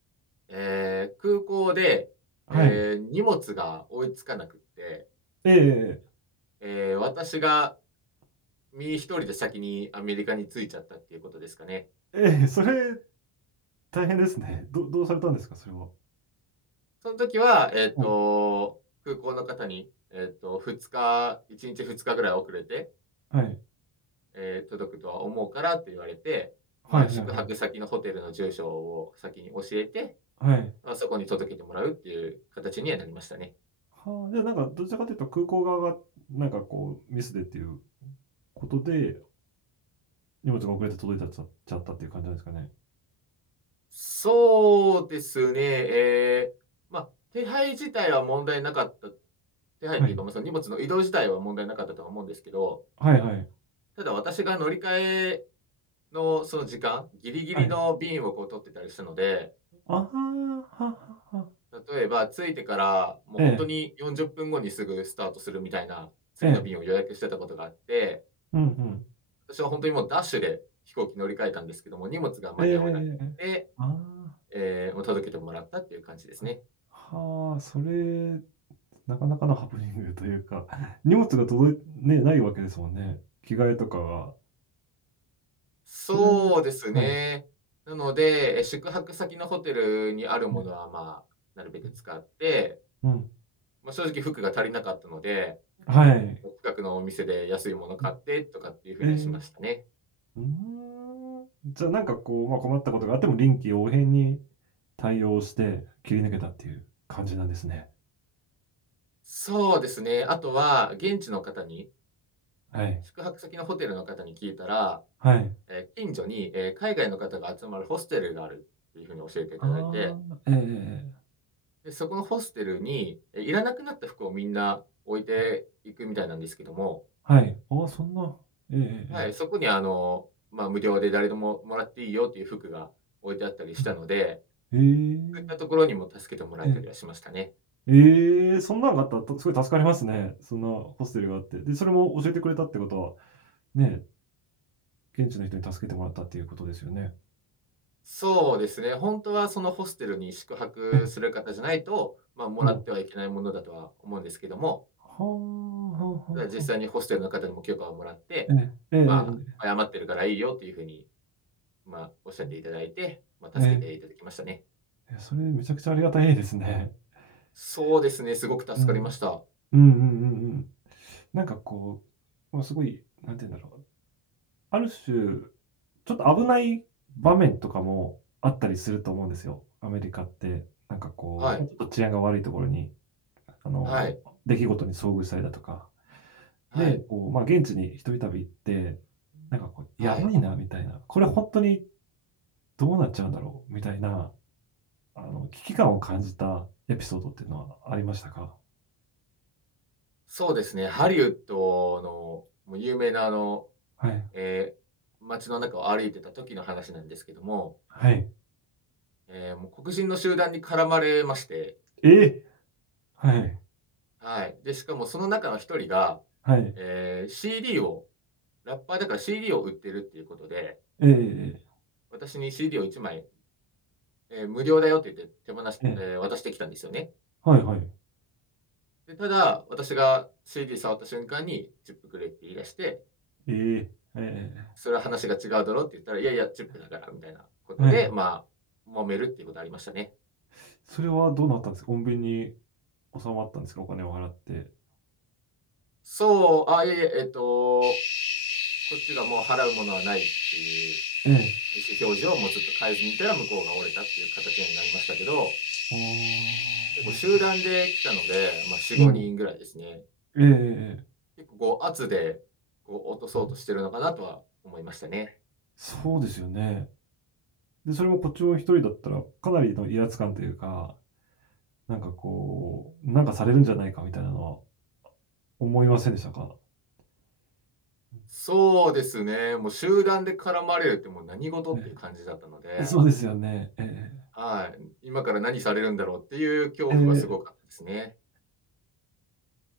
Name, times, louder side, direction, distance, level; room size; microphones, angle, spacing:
voice 1, 0.5-2.0 2.5-4.4 4.8-5.0 6.6-7.7 8.7-10.8 11.1-11.8 17.0-18.7 19.1-19.8 20.1-22.8 24.3-26.5 26.9-29.0 29.4-30.1 30.9-33.5 43.9-46.5 46.9-47.0 47.3-48.9 49.8-52.8 54.0-55.4 56.1-59.5 61.9-66.1 66.4-68.2 69.5-70.6 71.0-73.0 73.4-73.6 74.5-76.5 85.9-87.4 87.9-91.2 91.6-91.7 92.1-92.7 93.8-95.5 96.6-99.8 109.3-111.8 113.2-115.0 115.7-118.6 118.9-120.1 121.8-124.8 125.1-125.6 126.0-127.0 129.1-130.2 130.5-132.9 133.2-134.3 135.5-137.5 148.1-152.1 152.4-154.8 156.3-158.4 159.1-159.3 159.6-161.0 161.9-163.1 163.8-164.0 164.2-164.6 167.6-169.4 181.4-181.6 183.8-184.1 186.7-187.0 190.0-190.3 200.3-202.4 202.7-203.6 204.3-204.7 205.2-207.7 209.3-211.7 214.2-216.2 216.8-218.0 218.7-220.7 222.2-223.2 224.3-227.0 229.2-231.7 232.1-232.9 234.8-237.4 237.8-238.4 238.9-239.3 239.5-240.1 246.1-248.0 249.1-250.3 250.5-251.0 251.8-254.3 254.5-255.5 257.0-260.0 261.6-262.4 262.9-264.4 264.6-265.3 278.3-283.0 284.3-287.4 287.8-288.1, right 1 dB, 25° right, 0.9 m, -28 dB
voice 2, 2.5-2.8 5.4-5.9 12.1-13.0 13.9-15.9 18.0-18.1 23.3-23.5 26.9-27.4 30.4-30.7 34.0-35.9 36.3-37.8 38.7-39.1 40.4-41.3 41.7-42.7 50.0-50.2 53.0-53.4 57.5-57.7 59.9-61.5 63.4-63.6 66.4-66.6 68.5-69.0 72.6-73.3 73.8-74.3 76.4-76.5 76.9-78.4 79.1-83.1 83.5-84.3 86.1-86.5 86.9-87.1 90.5-90.6 91.8-91.9 93.0-93.3 95.9-96.3 98.0-98.1 99.0-99.4 100.4-104.4 105.0-106.8 107.1-107.8 112.7-113.0 115.2-115.5 119.6-121.1 127.3-128.3 128.7-129.3 133.8-133.9 134.7-135.5 136.6-136.8 137.9-143.1 143.7-144.0 145.2-147.1 150.9-151.0 152.6-152.8 155.2-156.7 158.5-159.4 162.4-162.6 163.5-163.8 165.1-167.3 168.8-169.0 169.7-170.6 171.0-171.9 172.5-173.0 173.2-173.8 174.7-175.5 176.1-176.8 177.1-178.1 178.4-179.5 179.8-180.6 180.9-181.5 181.9-182.9 183.6-184.1 184.5-185.8 186.1-186.5 186.7-188.9 189.4-189.7 190.0-191.8 192.8-194.3 195.2-198.5 204.0-204.2 208.0-208.2 212.0-212.4 213.2-213.5 216.5-216.7 221.0-221.5 225.8-226.0 227.4-227.9 233.5-233.8 234.1-234.7 237.8-238.1 240.5-242.5 243.1-244.6 251.2-251.5 255.9-257.2 258.9-259.2 260.3-261.0 263.3-263.5 265.8-266.8 267.8-270.9 271.9-274.6 275.6-276.5 278.1-278.2 281.7-281.9 282.8-284.1 286.9-287.3, right 5 dB, 55° right, 0.8 m, -24 dB
sound 1, 247.8-259.1, left 7 dB, 30° left, 0.6 m, -29 dB
3.7 x 2.4 x 2.3 m
cardioid pair, 135°, 50 cm